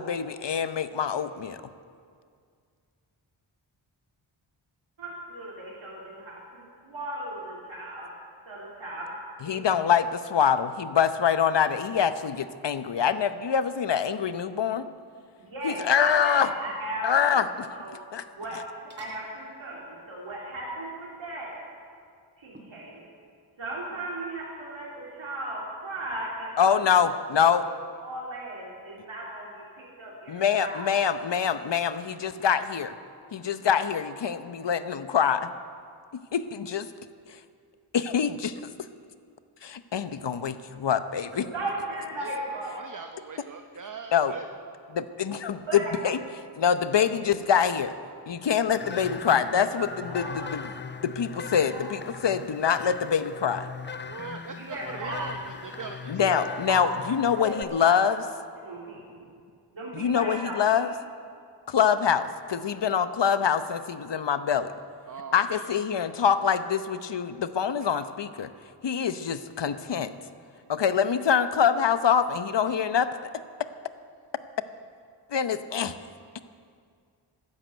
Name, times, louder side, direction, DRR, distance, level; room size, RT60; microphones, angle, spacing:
voice 1, 0.0-1.6 9.4-14.8 15.6-16.5 17.0-17.8 18.1-18.2 26.6-27.6 30.3-32.9 33.3-35.5 36.3-36.9 37.9-38.5 39.6-41.4 44.1-44.3 44.9-46.2 46.6-47.9 48.3-50.7 51.0-53.7 56.1-58.2 59.9-60.9 61.7-64.7 65.3-68.5 68.8-70.1 70.7-73.1 75.3-75.9, left 7 dB, 60° left, 12 dB, 0.9 m, -25 dB
voice 2, 5.0-8.1 8.5-9.6 10.0-10.1 15.4-17.4 17.8-18.0 18.3-18.6 19.0-21.6 22.4-23.0 23.6-26.7 27.6-27.7 28.0-31.2 41.3-42.7 45.7-45.9 48.8-49.2 49.8-50.5 51.3-52.2 54.6-55.3 56.2-56.8 57.4-57.9 58.6-59.2 59.7-60.8, right 1 dB, 70° right, -6 dB, 3.3 m, -37 dB
sound 1, 18.4-18.6 18.9-19.3 21.5-21.6 22.5-22.9, right 2 dB, 20° right, 2.3 m, -52 dB
voice 3, 42.2-44.6 54.0-56.5 58.9-59.3 65.1-65.8 67.8-68.0 70.5-70.6 72.7-72.8, right 5 dB, 40° right, 6 dB, 0.9 m, -41 dB
sound 2, 48.7-57.6, left 6 dB, 25° left, 0.4 m, -40 dB
13.0 x 10.0 x 7.9 m, 2.2 s
cardioid pair, 45°, 47 cm